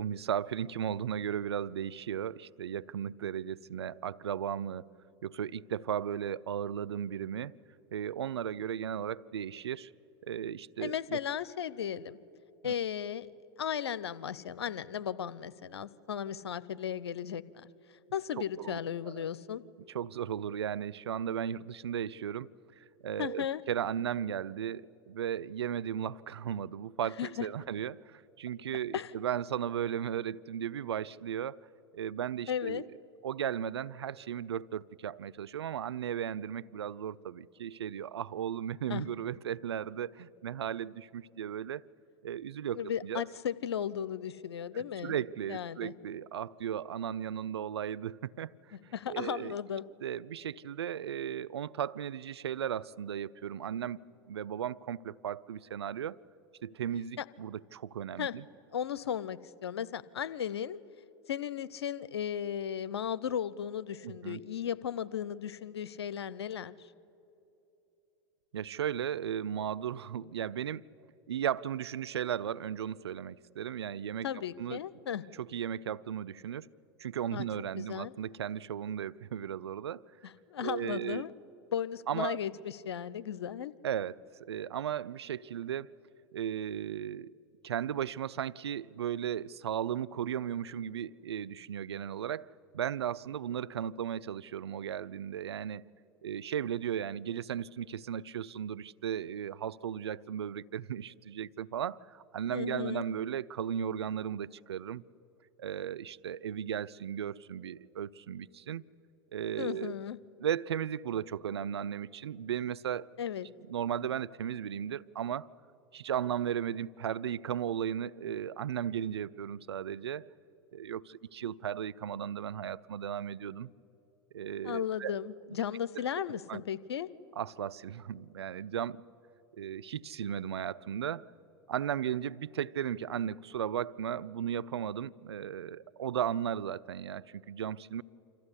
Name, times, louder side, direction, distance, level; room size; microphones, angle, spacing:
voice 1, 0.0-4.9 5.2-7.5 7.9-9.9 10.2-11.2 12.6-12.7 18.6-18.8 19.9-22.5 22.8-31.7 31.9-32.9 33.2-41.8 42.2-43.2 44.7-48.5 48.8-49.6 50.0-54.0 54.3-56.2 56.6-58.4 64.0-64.4 68.5-70.9 71.3-74.8 75.4-76.7 77.0-80.1 80.6-81.2 82.1-82.4 83.8-84.2 84.5-85.9 86.3-87.3 87.6-92.5 92.7-95.8 96.2-105.0 105.6-108.8 109.3-109.9 110.4-113.1 113.7-115.5 115.9-120.3 120.7-123.7 124.3-125.1 126.5-126.6 127.4-129.0 129.5-131.3 131.7-138.0, right 9 dB, 90° right, 0.4 m, -36 dB
voice 2, 10.8-12.2 12.6-13.3 13.6-17.7 18.1-19.6 23.2-23.6 27.2-27.5 28.9-29.1 32.5-32.8 38.9-39.0 42.7-45.1 45.5-45.9 48.9-49.9 57.2-57.3 58.2-58.4 58.7-60.8 61.3-66.9 74.2-75.2 77.3-77.5 77.8-78.1 80.2-81.3 81.7-83.7 102.5-103.0 109.6-110.2 113.2-113.5 124.6-127.1, left 9 dB, 85° left, 0.6 m, -35 dB
26.0 x 14.5 x 9.8 m
hypercardioid pair, 95°, 13 cm